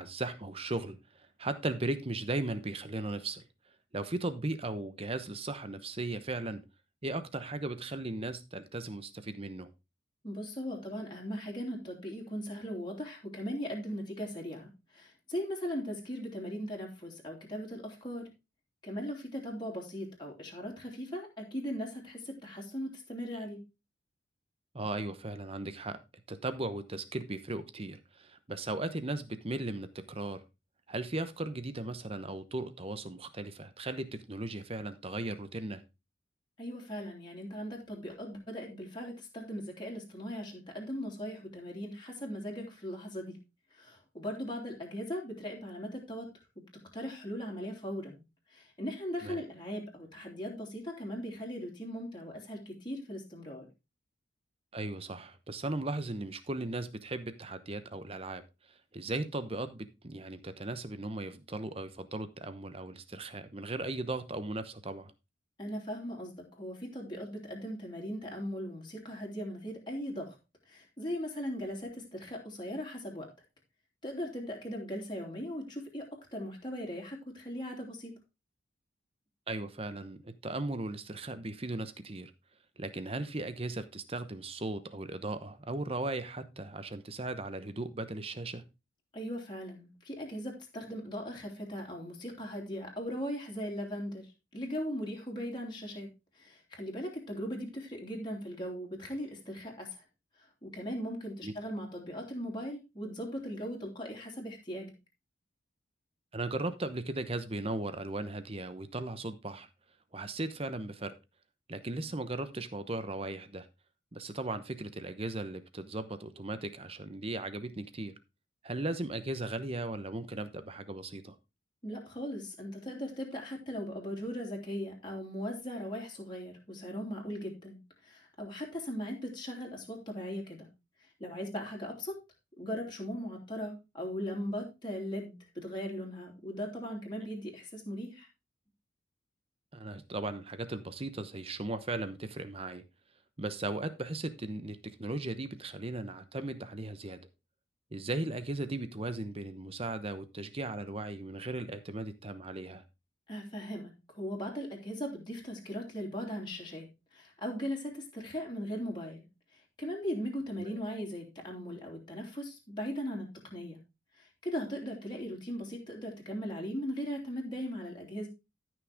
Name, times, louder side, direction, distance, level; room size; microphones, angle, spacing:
voice 1, 0.0-3.4 3.9-6.6 7.0-9.7 24.7-26.0 26.3-30.4 30.9-35.8 49.2-49.4 54.7-58.4 58.9-65.1 79.5-82.3 82.8-88.6 101.4-101.5 106.3-109.7 110.1-111.1 111.7-113.7 114.1-118.1 118.6-121.4 139.7-142.8 143.4-147.3 147.9-152.8 160.6-160.8, right 2 dB, 30° right, 0.9 m, -37 dB
voice 2, 10.2-18.2 18.8-23.6 36.6-43.4 43.7-46.3 46.9-48.2 48.5-53.7 65.6-70.4 70.7-73.3 74.0-78.1 89.1-96.1 96.4-100.0 100.6-104.9 121.8-130.7 131.2-132.2 132.6-138.3 153.3-156.9 157.1-159.2 159.8-163.8 164.2-168.3, equal, 25° left, 3.1 m, -39 dB
14.0 x 6.2 x 3.5 m
head